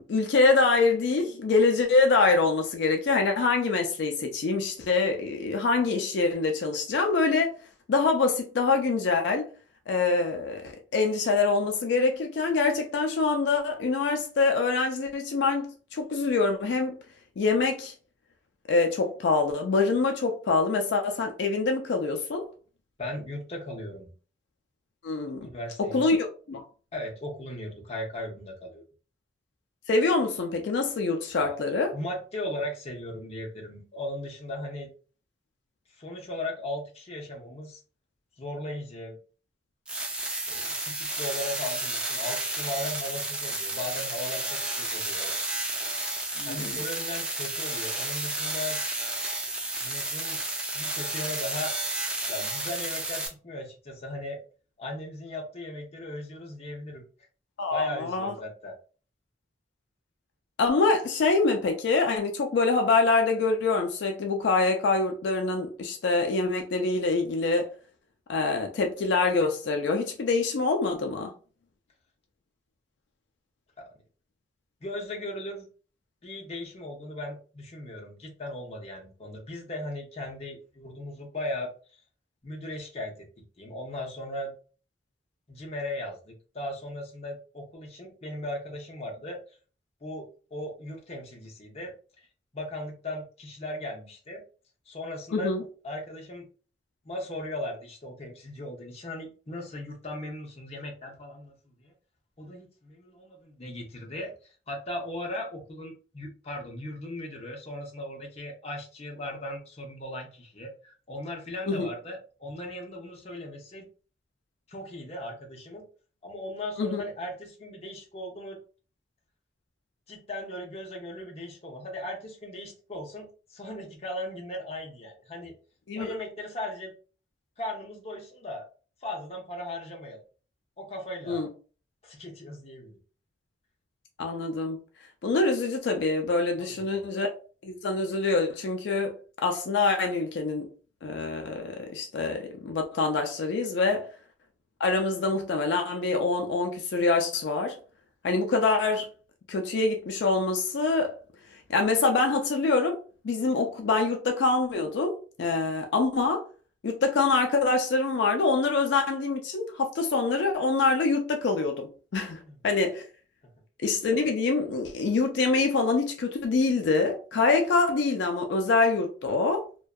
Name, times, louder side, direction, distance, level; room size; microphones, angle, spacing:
voice 1, 0.1-7.5 7.9-9.4 9.9-10.6 10.9-17.0 17.4-17.9 18.7-22.4 25.0-25.5 25.9-26.6 29.9-31.9 46.4-46.8 57.6-58.3 60.6-67.7 68.3-71.3 95.3-95.6 111.7-111.9 116.8-117.0 125.9-126.1 131.3-131.5 134.2-134.8 135.2-137.3 137.6-139.1 139.4-140.7 141.0-144.0 144.8-147.7 148.2-149.1 149.5-151.1 151.7-153.0 153.2-155.1 155.4-156.4 156.8-163.0 163.8-169.6, left 3 dB, 75° left, 0.4 m, -25 dB
voice 2, 23.0-24.1 25.4-26.1 26.9-28.8 31.4-31.6 31.9-34.9 36.0-37.8 38.4-39.2 40.5-45.3 46.5-48.8 49.8-50.4 50.7-51.8 52.3-54.4 54.8-57.0 57.7-58.8 73.8-73.9 74.8-75.7 76.2-81.7 82.4-83.3 83.6-84.5 85.5-89.4 90.0-92.3 92.5-94.4 94.9-95.5 95.8-96.5 97.0-101.9 102.4-113.9 114.7-115.8 116.2-118.6 120.1-125.5 126.0-126.9 127.6-128.7 129.0-130.2 130.8-131.4 132.0-133.0 136.6-137.0 162.3-162.6, left 1 dB, 35° left, 0.6 m, -37 dB
sound 1, 39.9-53.3, right 2 dB, 5° right, 0.4 m, -32 dB
2.6 x 2.2 x 2.3 m
head